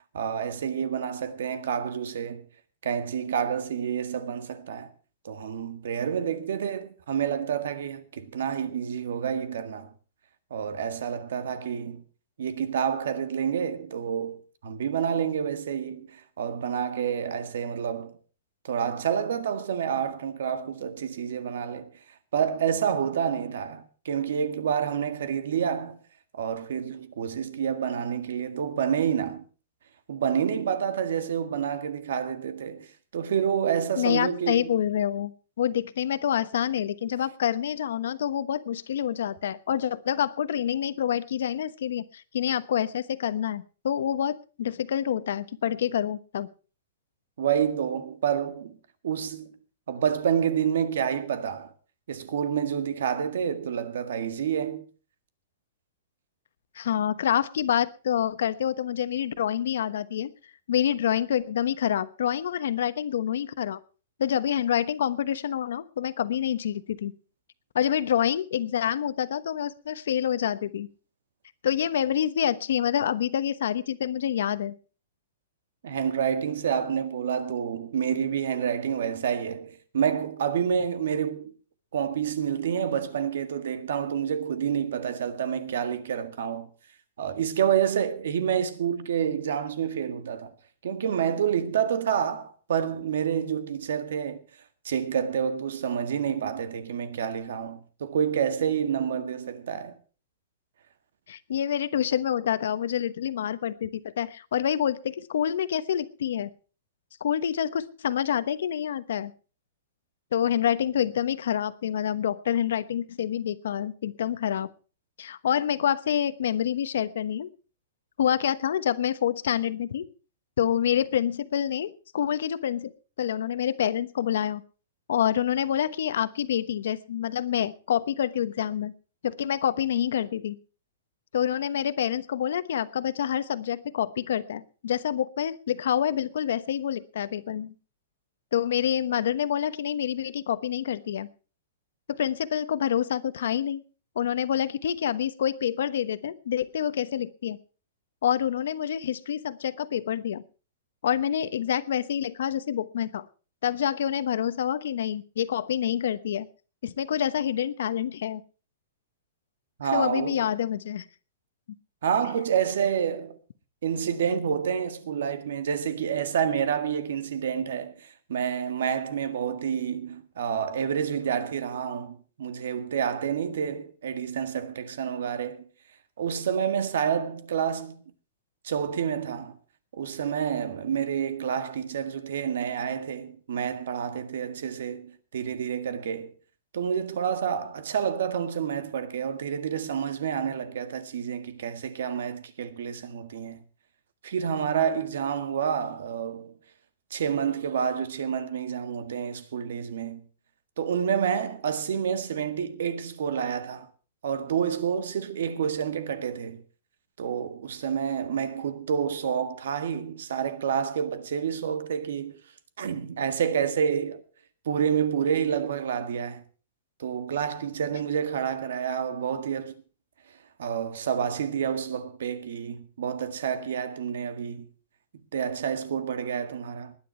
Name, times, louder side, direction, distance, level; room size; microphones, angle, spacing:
voice 1, 0.1-2.4 2.8-4.9 5.2-9.9 10.5-12.0 12.4-18.1 18.6-21.9 22.3-26.0 26.3-29.5 30.1-32.9 33.1-34.7 47.4-48.8 49.0-49.6 49.9-51.7 52.1-54.9 75.8-81.5 81.9-86.7 87.2-90.5 90.8-94.4 94.8-100.0 159.8-160.5 162.0-163.4 163.8-175.7 176.2-178.0 178.6-179.6 179.9-186.3 186.7-193.6 194.2-196.5 197.1-200.2 200.8-203.9 204.2-206.6 207.2-212.4 212.8-214.2 214.7-216.4 217.0-219.7 220.6-224.7 225.3-227.0, right 8 dB, 80° right, 1.8 m, -28 dB
voice 2, 34.0-46.5 56.8-60.3 60.7-63.8 64.2-67.1 67.7-70.9 71.6-74.7 101.3-106.5 107.2-109.3 110.3-114.7 115.2-117.5 118.2-120.1 120.6-122.9 123.2-124.6 125.1-128.9 129.2-130.6 131.3-137.7 138.5-141.3 142.1-143.8 144.1-147.6 148.2-150.4 151.0-153.3 153.6-156.5 156.8-158.4 159.9-161.0, left 9 dB, 80° left, 1.1 m, -27 dB
20.5 x 10.0 x 4.5 m
supercardioid pair, 165°, 0 cm